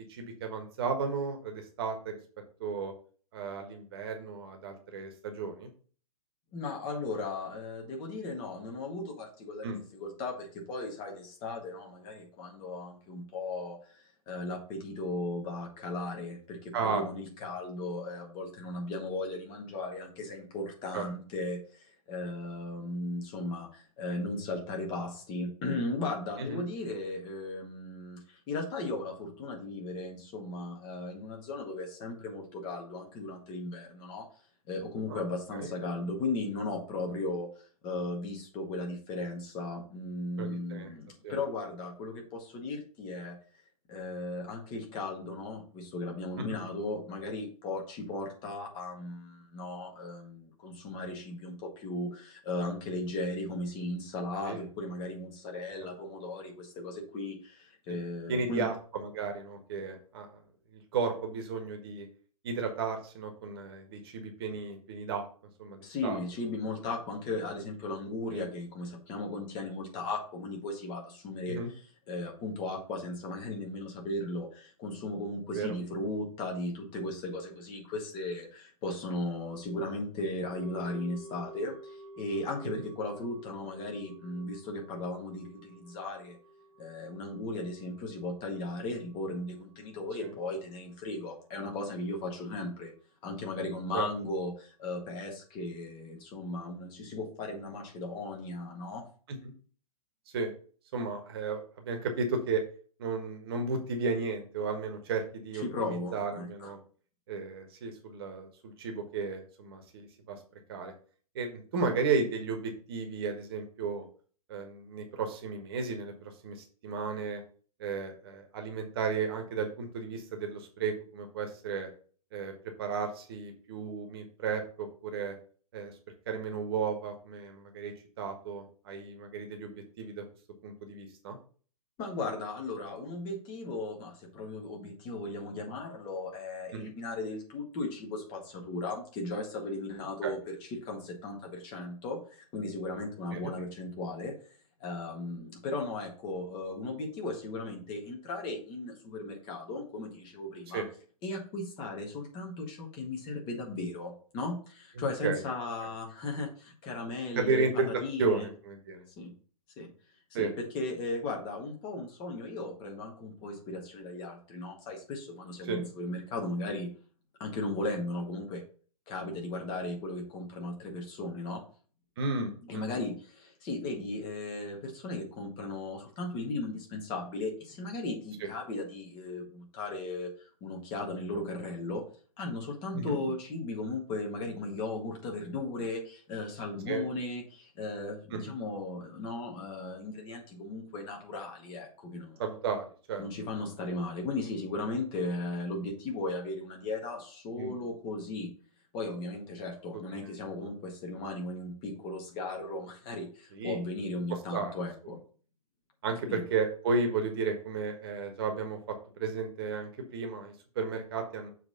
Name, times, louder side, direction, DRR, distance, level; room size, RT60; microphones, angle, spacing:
voice 1, 0.1-2.2 2.6-2.9 3.3-5.7 9.6-9.8 16.7-17.0 20.9-21.0 26.4-26.6 35.1-35.2 35.5-35.7 40.4-40.9 41.2-41.4 46.4-46.6 54.5-54.6 55.8-55.9 57.9-58.0 58.3-60.4 60.7-62.1 62.4-65.2 65.6-66.2 68.3-68.5 71.5-71.7 75.5-75.7 82.7-82.8 90.2-90.3 93.9-94.1 99.3-99.5 100.3-100.5 100.9-102.6 103.0-106.8 107.3-110.4 110.7-110.9 111.3-114.1 114.5-117.4 117.8-121.9 122.3-122.5 122.8-125.3 125.7-125.9 126.3-130.2 130.6-131.4 136.7-136.9 140.2-140.3 143.3-143.5 150.7-150.9 155.0-155.4 157.3-159.0 160.3-160.5 165.6-165.8 172.2-173.0 178.4-178.5 182.9-183.2 186.9-187.0 188.3-188.5 192.4-193.2 197.6-197.8 200.1-200.3 203.5-203.8 204.5-204.7 206.0-211.5, right 4 dB, 40° right, 4 dB, 1.4 m, -34 dB
voice 2, 6.5-13.8 14.3-34.3 34.7-37.5 37.8-43.4 43.9-58.7 65.8-71.6 72.1-86.4 86.8-92.9 93.2-99.0 105.6-106.7 132.0-144.3 144.8-150.8 151.2-157.6 158.0-158.5 159.2-159.3 159.8-159.9 160.3-166.9 167.4-168.6 169.1-171.6 172.6-180.3 180.6-182.0 182.4-192.4 193.2-198.5 198.9-205.2 206.3-206.4, left 2 dB, 25° left, 1 dB, 1.7 m, -36 dB
sound 1, 80.5-90.8 91.1-91.2, right 1 dB, 90° right, 1.4 m, -52 dB
6.9 x 3.5 x 5.6 m, 0.42 s
figure-of-eight pair, 120°, 19 cm